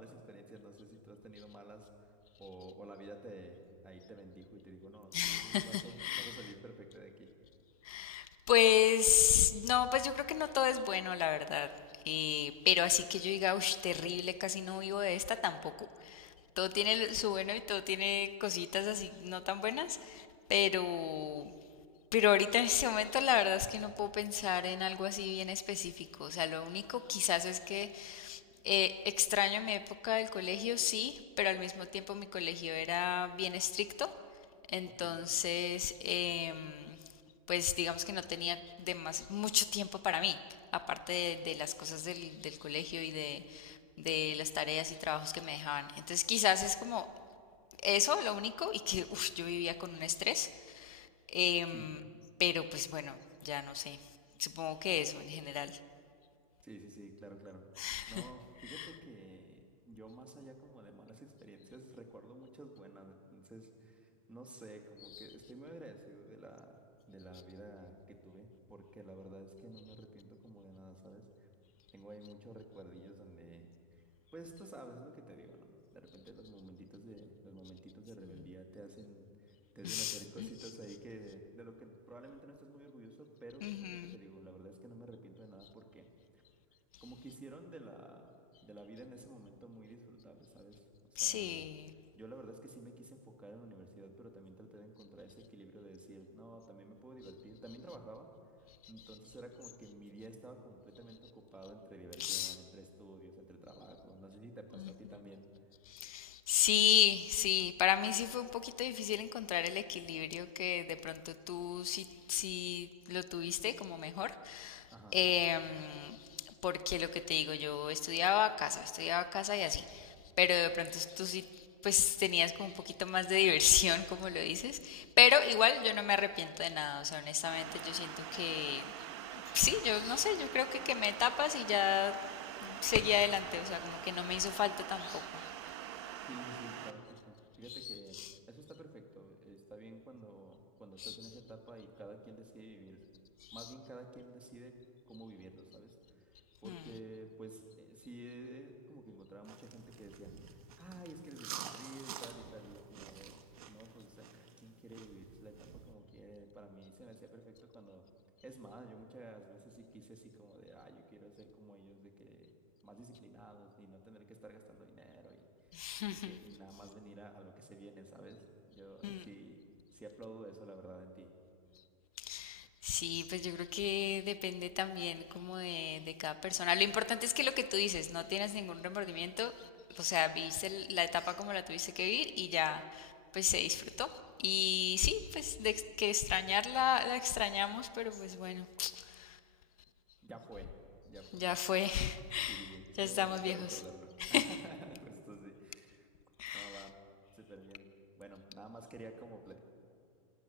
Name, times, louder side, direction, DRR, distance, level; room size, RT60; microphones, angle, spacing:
voice 1, 0.0-1.9 2.4-7.3 35.0-35.2 51.7-51.9 56.6-59.6 59.9-66.8 67.1-71.5 71.9-73.7 74.3-86.1 86.3-86.4 87.0-88.3 88.6-91.7 92.1-98.3 98.9-105.5 114.9-115.1 136.2-138.2 138.5-143.0 143.5-144.7 145.1-146.3 146.6-158.0 158.4-162.5 162.8-165.4 166.1-169.6 169.9-171.3 190.2-190.7 191.0-191.5 192.4-196.1 196.5-196.9 197.3-197.9 198.2-199.6, right 1 dB, 5° right, 3 dB, 2.7 m, -52 dB
voice 2, 5.1-6.5 7.8-21.5 22.1-34.1 34.7-37.0 37.5-40.4 40.7-47.1 47.8-52.1 52.4-54.1 54.4-55.8 57.8-58.3 58.6-58.9 65.1-65.2 79.8-80.5 83.6-84.2 91.2-91.9 98.8-98.9 102.2-102.6 104.8-104.9 105.9-128.9 129.3-132.2 132.6-135.5 137.7-138.3 141.0-141.2 143.4-143.7 146.6-146.8 165.7-166.4 169.0-169.3 172.2-189.4 191.3-193.8 194.2-194.6 196.4-196.8, left 11 dB, 75° left, 12 dB, 1.3 m, -33 dB
sound 1, 127.4-136.9, right 11 dB, 50° right, 1.8 m, -45 dB
sound 2, 149.4-155.9, right 8 dB, 80° right, 2.3 m, -50 dB
27.5 x 24.5 x 7.3 m, 2.3 s
supercardioid pair, 160°, 18 cm